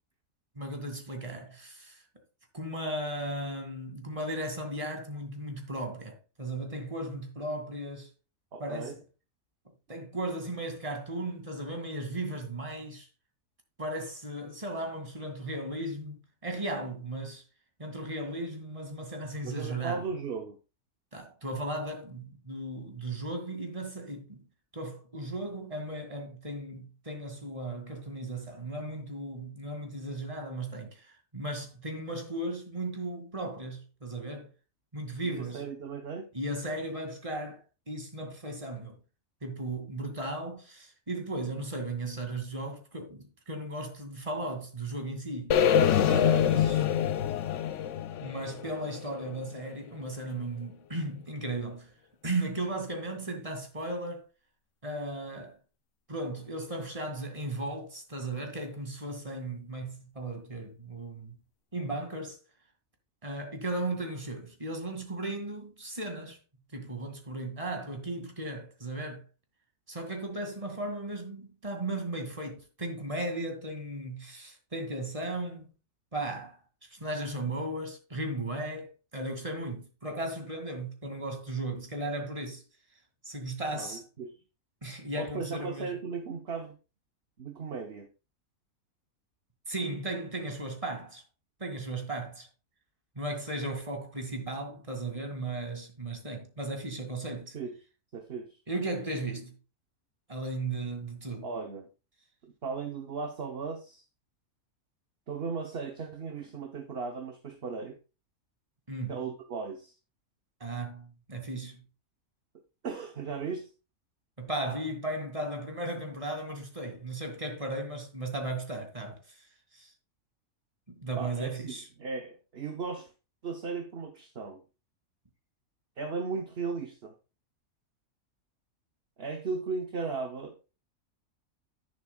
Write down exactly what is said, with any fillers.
Como é que eu tenho de explicar? Com uma, com uma direção de arte muito, muito própria. Estás a ver? Tem cores muito próprias, Ok. parece. Tem cores assim meias de cartoon, estás a ver? Meias vivas demais. Parece, sei lá, uma mistura entre o realismo. É real, mas entre o realismo, mas uma cena sem Mas estás a falar do exagerar. jogo. Tá, estou a falar da- do, do jogo e da. ce- e- estou a- o jogo é, uma- é- tem, tem a sua cartoonização. Não é muito, não é muito exagerada, mas tem. Mas tem umas cores muito próprias, estás a ver? Muito E a vivas. série também tem? E a série vai buscar isso na perfeição, meu. Tipo, brutal. E depois, eu não sei bem as séries de jogos porque, porque eu não gosto de Fallout, do jogo em si. Mas, mas pela história da série, uma cena mesmo incrível. Aquilo basicamente, sem dar spoiler, ah, pronto, eles estão fechados em vaults, estás a ver? Que é como se fossem, como é que se fala o termo? Em bunkers. Ah, e cada um tem os seus. E eles vão descobrindo cenas. Tipo, vão descobrindo, ah, estou aqui porque, estás a ver? Só que acontece de uma forma mesmo, está mesmo bem feito. Tem comédia, tem, tem tensão, pá, as personagens são boas, rimo bué. Olha, eu gostei muito. Por acaso surpreendeu-me, porque eu não gosto do jogo. Se calhar é por isso. Se Ah, muito gostasse, fixe. ia Posso pensar acontecer o uma série mesmo. também com um bocado de comédia. Sim, tem, tem as suas partes. Tem as suas partes. Não é que seja o foco principal, estás a ver? Mas, mas tem. Mas é fixe, aconselho-te. Fixe, isso é fixe. E o que é que tens visto? Além de, de tudo. Olha, para além do The Last of Us, estou a ver uma série que já tinha visto uma temporada, mas depois parei, que é Hum. o The Boys. Ah, é fixe. Já viste? Epá, vi pá, aí metade da primeira temporada, mas gostei. Não sei porque é que parei, mas mas estava a gostar. Tá. Da Pá, Boys é é assim, fixe. é, eu gosto da série por uma questão. Ela é muito realista. É aquilo que eu encarava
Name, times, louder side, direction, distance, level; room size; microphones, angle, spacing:
voice 1, 0.6-2.0 2.5-8.1 8.6-9.0 9.9-13.1 13.8-17.4 17.8-20.1 21.1-24.4 24.7-34.5 34.9-35.6 36.3-39.0 39.4-45.6 45.9-46.9 48.2-51.9 52.2-54.2 54.8-55.6 56.1-61.4 61.7-62.4 63.2-66.4 66.7-69.2 69.9-75.7 76.1-76.6 76.9-82.6 83.2-84.0 84.8-86.0 89.7-91.2 91.6-92.5 93.2-97.6 98.7-99.5 100.3-101.5 108.9-109.2 110.6-111.8 114.4-119.5 119.7-119.9 120.9-121.9, right 1 dB, 25° right, 2.3 m, -36 dB
voice 2, 8.5-8.9 19.4-20.6 35.2-36.3 46.0-46.3 83.7-84.4 85.2-86.8 87.4-88.1 97.5-97.8 98.1-98.6 101.4-101.9 102.4-104.0 105.3-108.0 109.1-109.9 112.8-113.7 121.2-123.1 123.4-124.6 126.0-127.1 129.2-130.6, right 5 dB, 45° right, 1.2 m, -36 dB
sound 1, 45.5-49.6, left 9 dB, 65° left, 0.9 m, -25 dB
10.5 x 10.5 x 2.3 m
omnidirectional pair, 1.5 m